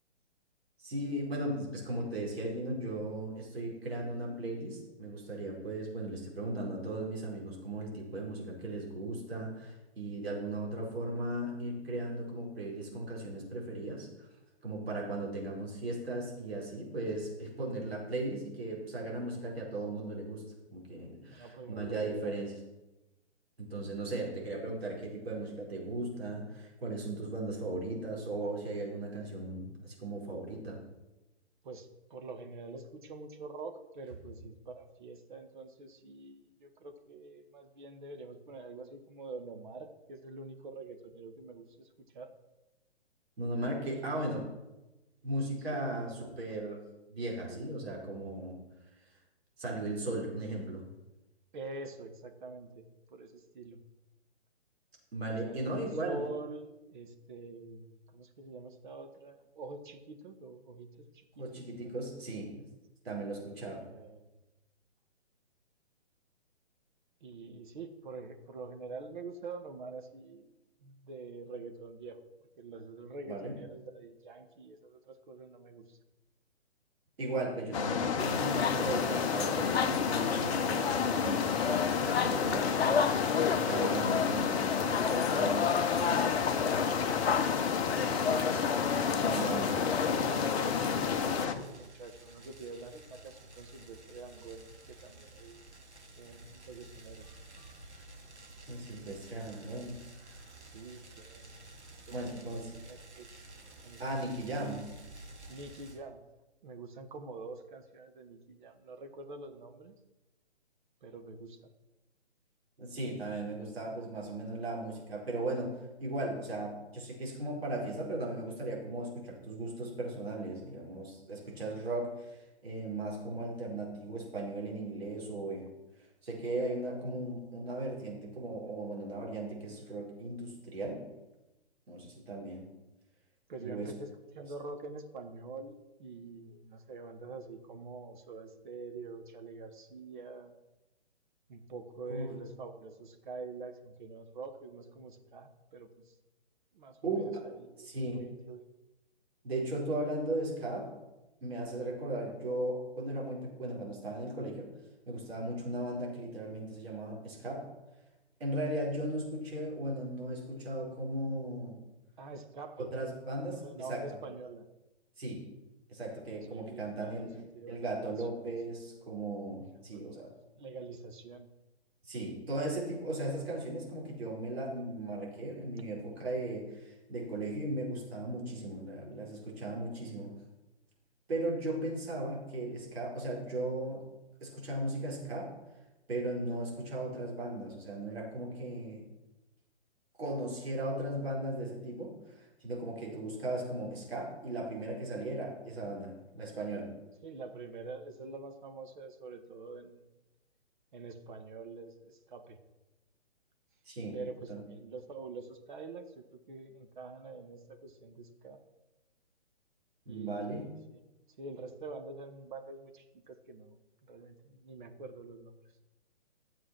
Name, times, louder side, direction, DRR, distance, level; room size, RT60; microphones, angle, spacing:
voice 1, 0.8-14.1 14.6-20.4 20.7-22.5 23.6-30.8 43.4-44.4 45.2-46.8 47.1-48.6 49.6-50.8 55.1-56.2 61.4-62.7 63.0-63.8 73.3-73.5 77.2-83.2 83.5-85.8 89.2-89.7 98.7-100.0 102.1-102.7 104.0-104.8 112.8-125.7 126.2-131.0 131.9-132.7 133.6-133.9 142.1-142.3 147.0-147.4 147.8-148.2 149.4-150.9 151.4-154.7 155.1-157.7 158.4-161.8 162.8-164.0 165.2-165.5 165.9-167.3 167.7-170.3 172.0-180.3 181.3-184.0 184.4-185.5 186.1-189.1 190.2-196.9 203.9-204.2 204.5-204.6 210.0-210.7, right 2 dB, 65° right, -3 dB, 5.0 m, -37 dB
voice 2, 21.3-22.3 31.6-42.3 43.8-44.4 46.1-46.3 51.5-53.8 55.5-62.4 63.8-64.3 67.2-72.2 72.6-76.0 86.6-88.4 89.3-95.6 96.2-97.3 100.5-101.8 102.0-103.4 103.8-104.3 105.5-106.2 106.6-109.9 111.0-111.6 133.5-140.5 141.5-146.1 146.7-148.7 162.2-162.9 163.5-164.7 166.5-168.5 169.6-171.5 197.2-200.1 200.9-202.6 204.1-208.6 210.1-211.0 211.4-215.6, right 3 dB, 45° right, 6 dB, 1.5 m, -46 dB
sound 1, 77.7-91.5, left 6 dB, 30° left, 1.0 m, -31 dB
sound 2, 78.2-91.5, left 6 dB, 65° left, 0.8 m, -32 dB
sound 3, 86.7-106.0, right 2 dB, 80° right, 2.9 m, -53 dB
13.5 x 7.5 x 6.2 m, 1.0 s
figure-of-eight pair, 135°, 34 cm